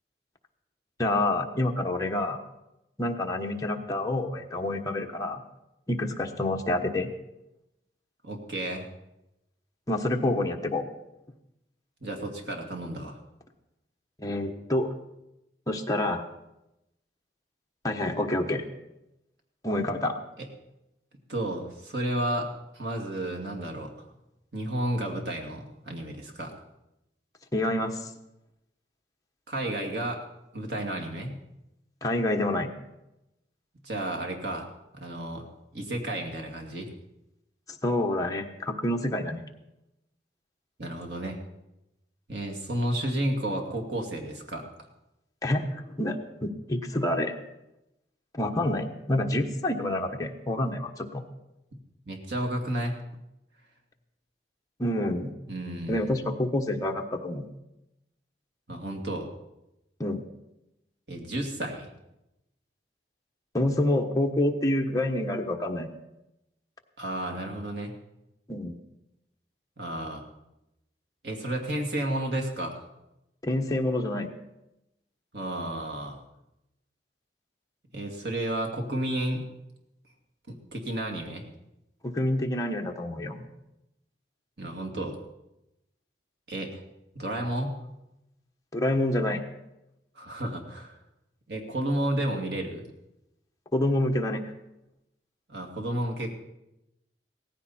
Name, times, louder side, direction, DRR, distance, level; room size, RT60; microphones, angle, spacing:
voice 1, 1.0-2.4 3.0-5.4 5.9-7.1 9.9-10.8 14.2-14.9 15.7-16.2 17.8-18.7 19.6-20.2 27.5-28.1 32.0-32.7 37.8-39.4 45.4-47.4 48.3-51.2 54.8-55.3 55.9-57.5 60.0-60.2 63.5-65.9 68.5-68.7 73.4-74.3 82.0-83.4 88.7-89.4 93.7-94.5, left 1 dB, 20° left, 2 dB, 1.2 m, -27 dB
voice 2, 8.2-8.9 12.0-13.2 20.4-20.5 21.3-23.9 24.5-26.5 29.5-30.2 30.5-31.4 33.8-34.7 34.9-35.5 35.7-36.9 40.8-41.4 42.3-44.7 52.1-53.0 55.5-56.1 58.7-59.3 61.1-61.9 67.0-67.9 69.8-70.3 71.2-72.8 75.3-76.2 77.9-79.5 80.5-81.4 84.6-85.2 86.5-86.8 87.1-87.8 90.2-90.9 91.5-92.8 95.5-96.3, right 1 dB, 75° right, 1 dB, 2.4 m, -32 dB
17.5 x 15.0 x 4.3 m, 0.90 s
head